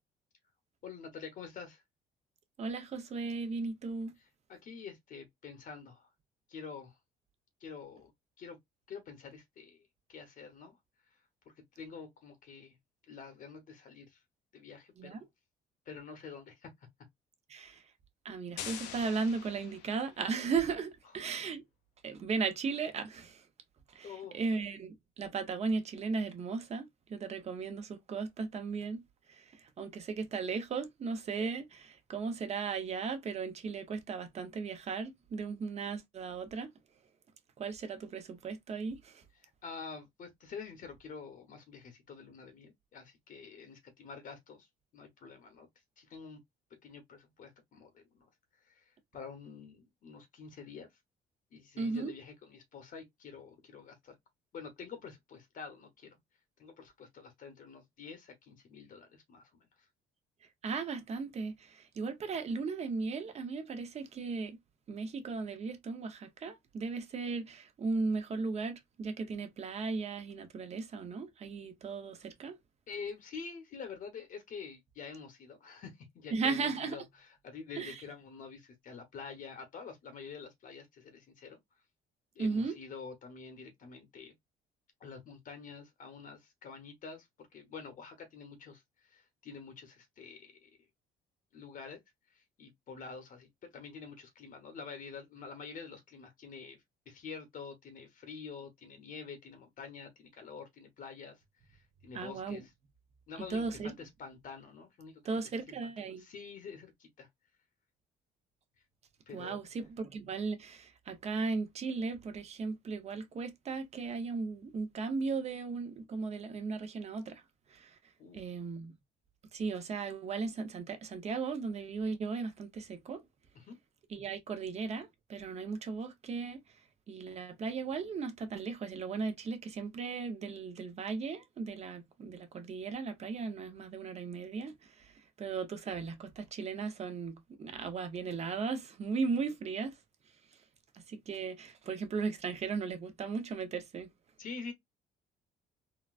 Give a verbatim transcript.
Hola Natalia, ¿cómo estás? Hola Josué, bien y tú. Aquí, este, pensando, quiero, quiero, quiero, quiero pensar, este, qué hacer, ¿no? Porque tengo como que las ganas de salir de viaje, ¿Ya? pero, pero no sé dónde. Ah, mira, justo estás hablando con la indicada. Ah. Eh, Ven a Chile. Ah. Oh, Eh, la Patagonia chilena es hermosa. Yo te recomiendo sus costas también. Aunque sé que está lejos, no sé cómo será allá, pero en Chile cuesta bastante viajar de una ciudad a otra. ¿Cuál será tu presupuesto ahí? ah, pues te seré sincero, quiero más un viajecito de luna de miel, así que en escatimar gastos no hay problema, ¿no? Si tengo un pequeño presupuesto como de unos, para un- unos quince días, dieciséis días de Ujú. viaje con mi esposa y quiero, quiero gastar, bueno, tengo presupuestado, no quiero, tengo presupuesto gastar entre unos diez a quince mil dólares más o menos. Ah, bastante. Igual para luna de miel, a mí me parece que México, donde vives tú en Oaxaca, debe ser un mejor lugar, ya que tiene playas y naturaleza, ¿o no? Ahí todo cerca. Eh, sí, sí, la verdad e- es que ya hemos ido, ya, ya hemos ido así desde que éramos novios este, a la playa, a todas las, la mayoría de las playas, te seré sincero. Hemos Ujú. ido también directamente a las montañas, a unas cabañitas, porque bueno, Oaxaca tiene muchos, tiene muchos, este, lugares y poblados así, pero también tiene muchos climas, ¿no? La variedad, la mayoría de los climas tiene desierto, tiene frío, tiene nieve, tiene montaña, tiene calor, tiene playas, tiene Ah, wow. bosques. Nada Y más lo único todo que cer- falta es pantano, ¿no? Lo único que todo falta aquí es el cerca de pantano. ahí. Sí, sí, cerquita, pero Wow, sí, porque igual acá en Chile, por ejemplo, igual cuesta que haya un, un cambio de un, como de, la- de una región a otra. uf, Em, sí, o sea, igual en San- Santa- Santiago, donde vivo yo, es bastante seco. ujú, Y hay cordillera, pero no hay mucho bosque y la playa igual no está tan lejos. Y lo bueno de Chile es que siempre del, del valle, de la, de la cordillera, la playa no es más de una hora y media. Pero tú sabes, las costas chilenas son aguas bien heladas, muy, muy frías. Así que, por ejemplo, a los extranjeros no les gusta mucho meterse. sí, sí,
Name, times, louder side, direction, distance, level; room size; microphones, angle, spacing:
voice 1, 0.8-1.8 4.5-6.1 6.5-7.0 7.6-8.1 8.4-8.6 8.9-10.8 11.1-11.2 11.7-12.8 13.1-14.2 14.5-15.2 15.9-16.7 24.0-24.4 39.4-44.7 44.9-45.7 46.0-46.4 46.8-48.3 48.6-50.9 51.5-54.2 54.5-56.2 56.6-59.9 72.9-81.6 82.3-84.3 85.0-90.7 91.5-92.0 92.3-96.8 97.1-101.4 101.7-102.7 103.3-105.2 105.8-107.3 109.3-109.6 118.2-118.4 123.5-123.8 144.4-144.7, left 5 dB, 55° left, 0.9 m, -47 dB
voice 2, 2.6-4.1 15.0-15.2 17.5-17.8 18.2-21.6 22.0-23.4 23.9-29.0 29.3-36.7 37.6-39.2 51.8-52.1 60.6-64.6 64.9-72.6 76.3-77.0 77.8-78.0 82.4-82.8 102.1-102.6 103.5-103.9 105.2-106.2 109.3-117.4 117.7-118.0 118.3-118.9 119.5-123.2 124.1-126.6 127.1-140.0 140.9-144.1, right 4 dB, 40° right, 0.8 m, -36 dB
sound 1, 18.6-20.4, left 8 dB, 85° left, 0.7 m, -44 dB
3.9 x 2.1 x 2.4 m
cardioid pair, 110°, 17 cm